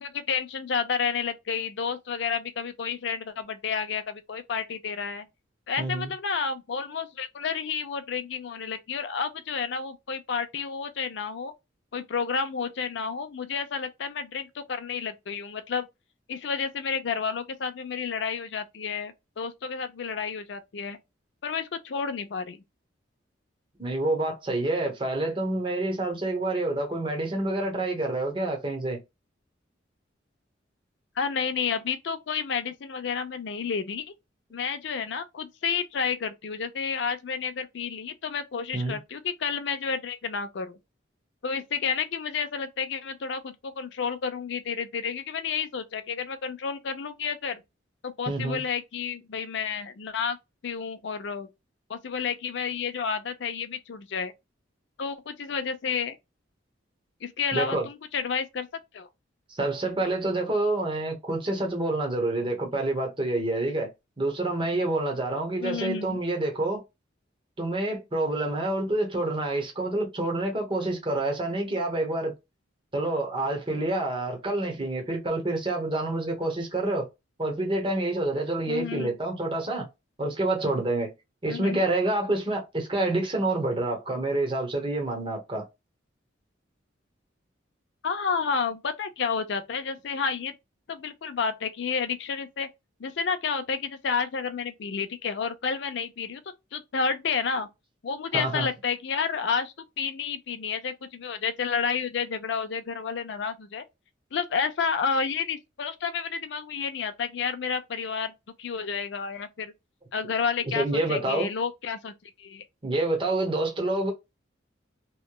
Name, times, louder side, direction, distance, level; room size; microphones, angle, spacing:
voice 1, 0.0-5.3 5.7-11.5 11.9-15.9 16.3-21.0 21.4-22.6 31.2-34.0 34.5-40.8 41.4-47.6 48.0-50.4 50.6-51.5 51.9-54.3 55.0-56.2 57.2-58.7 58.9-59.1 65.6-66.2 78.7-79.2 81.5-81.8 88.0-90.5 90.9-92.7 93.0-96.4 96.7-97.7 98.0-103.8 104.3-108.3 108.6-109.7 110.1-112.6, left 6 dB, 65° left, 0.4 m, -30 dB
voice 2, 5.8-6.1 23.8-29.0 38.7-39.0 48.3-48.6 57.5-57.9 59.5-63.9 64.2-66.8 67.6-72.3 72.9-77.1 77.4-79.9 80.2-81.1 81.4-85.6 98.3-98.7 110.6-111.5 112.8-114.1, right 2 dB, 25° right, 0.8 m, -27 dB
2.9 x 2.1 x 2.2 m
head